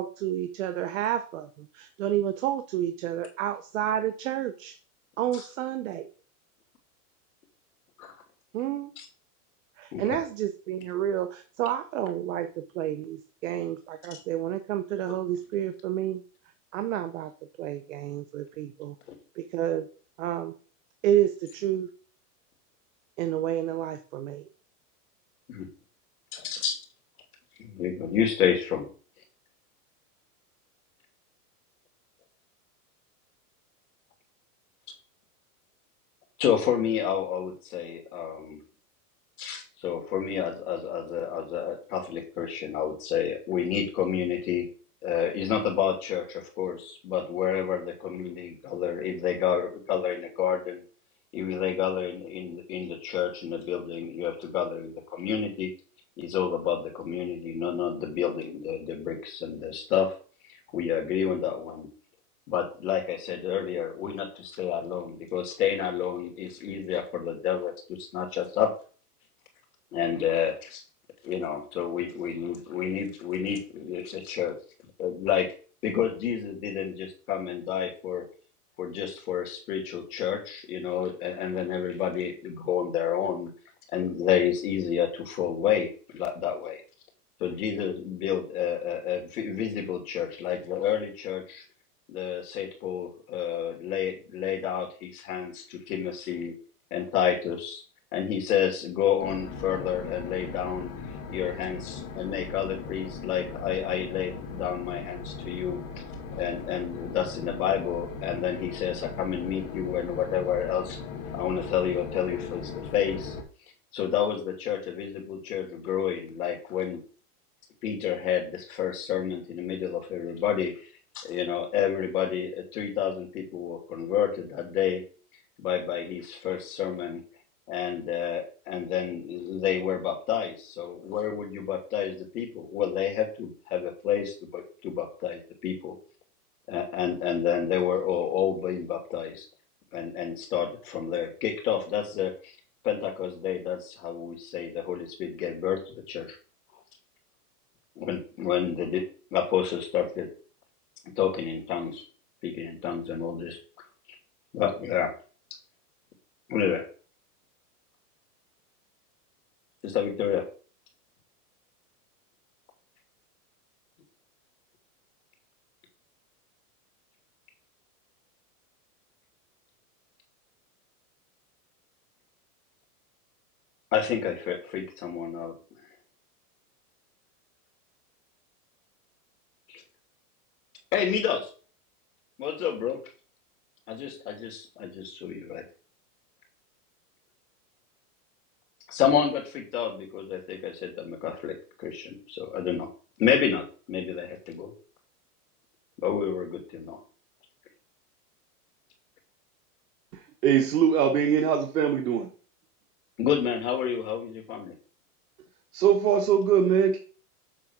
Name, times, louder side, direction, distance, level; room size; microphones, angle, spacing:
voice 1, 0.0-4.8 5.2-6.1 8.5-8.9 9.8-16.2 16.7-17.3 17.6-19.0 19.4-19.9 20.2-20.6 21.0-21.9 23.2-24.4, right 11 dB, 55° right, 0.7 m, -30 dB
voice 2, 26.3-26.8 27.6-28.9 36.4-38.6 39.4-44.7 45.0-50.8 51.3-55.7 56.2-60.2 60.5-61.9 62.5-67.7 68.0-68.7 69.9-70.8 71.2-74.6 75.0-75.5 75.8-78.2 78.8-83.5 83.9-86.8 87.4-91.6 92.1-96.5 96.9-97.8 98.1-100.9 101.3-105.8 106.3-111.0 111.3-113.4 113.9-117.0 117.8-120.9 121.1-125.0 125.6-127.2 127.7-136.0 136.7-139.5 139.9-142.6 142.8-146.4 148.0-149.0 149.3-150.3 151.0-152.0 152.4-153.6 154.5-155.1 156.5-156.8 159.8-160.5 173.9-175.5 179.7-179.8 180.9-181.5 182.4-183.0 183.9-185.6 188.9-192.9 193.2-194.7 196.0-197.0 203.2-204.7, left 9 dB, 70° left, 2.7 m, -29 dB
sound 1, 99.2-113.4, left 5 dB, 35° left, 1.4 m, -39 dB
voice 3, 200.4-202.3 205.7-207.0, right 8 dB, 80° right, 1.3 m, -22 dB
7.5 x 3.5 x 6.1 m
supercardioid pair, 155°, 47 cm